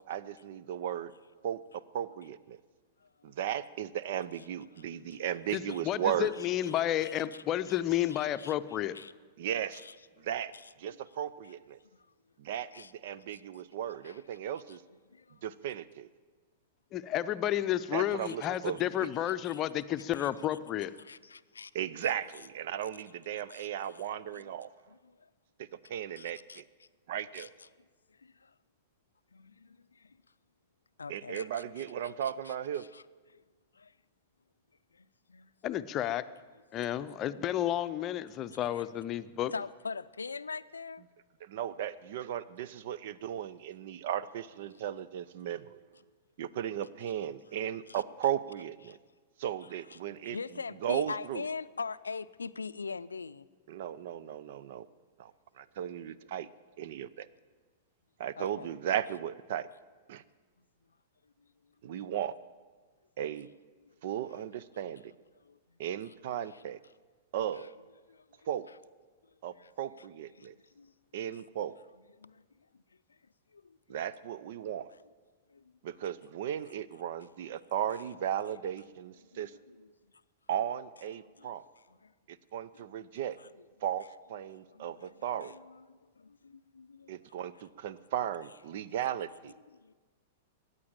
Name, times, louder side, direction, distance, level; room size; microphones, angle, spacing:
voice 1, 0.1-1.1 1.4-2.6 3.2-6.4 9.4-9.8 10.2-10.5 10.8-11.8 12.4-14.8 15.4-16.1 17.9-18.8 21.7-24.7 25.6-26.7 27.1-27.5 31.1-32.9 41.4-45.8 46.4-49.0 49.4-50.4 50.8-51.4 53.7-54.9 55.2-55.3 55.6-56.5 56.8-57.3 58.2-59.6 60.1-60.2 61.9-62.3 63.2-63.5 64.0-65.1 65.8-66.8 67.3-67.7 68.5-68.7 69.4-70.5 71.1-71.7 73.9-74.9 75.8-79.5 80.5-81.6 82.3-83.4 83.8-85.5 87.1-89.5, right 10 dB, 60° right, 0.6 m, -36 dB
voice 2, 3.0-3.4 4.8-5.2 5.7-5.8 6.3-7.8 8.1-9.1 9.7-10.0 10.5-11.0 11.9-12.1 12.7-12.9 13.3-13.7 14.0-14.2 14.7-14.8 15.1-15.4 18.2-18.4 18.9-19.6 20.1-20.3 21.0-21.7 22.0-22.1 23.5-24.5 24.9-25.3 25.8-26.9 27.3-27.7 28.1-28.5 29.3-30.2 31.0-33.0 33.3-33.4 33.7-33.9 34.9-35.5 36.8-36.9 38.6-38.8 39.5-41.0 47.9-48.0 48.9-49.0 49.6-53.5 58.4-58.7 63.8-63.9 65.4-65.8 66.5-66.6 67.5-67.7 68.1-68.5 69.3-70.1 70.4-70.5 70.8-70.9 72.2-72.4 72.7-72.8 73.5-74.0 75.5-75.7 76.4-76.5 79.2-79.9 81.2-81.5 81.9-82.1 82.7-82.8 83.4-83.5 84.7-87.4 89.7-89.9, left 5 dB, 85° left, 0.4 m, -45 dB
voice 3, 5.5-9.0 16.9-20.9 35.6-36.2 36.7-39.5, left 12 dB, 35° left, 0.6 m, -31 dB
14.5 x 9.7 x 8.9 m
hypercardioid pair, 105°, 0 cm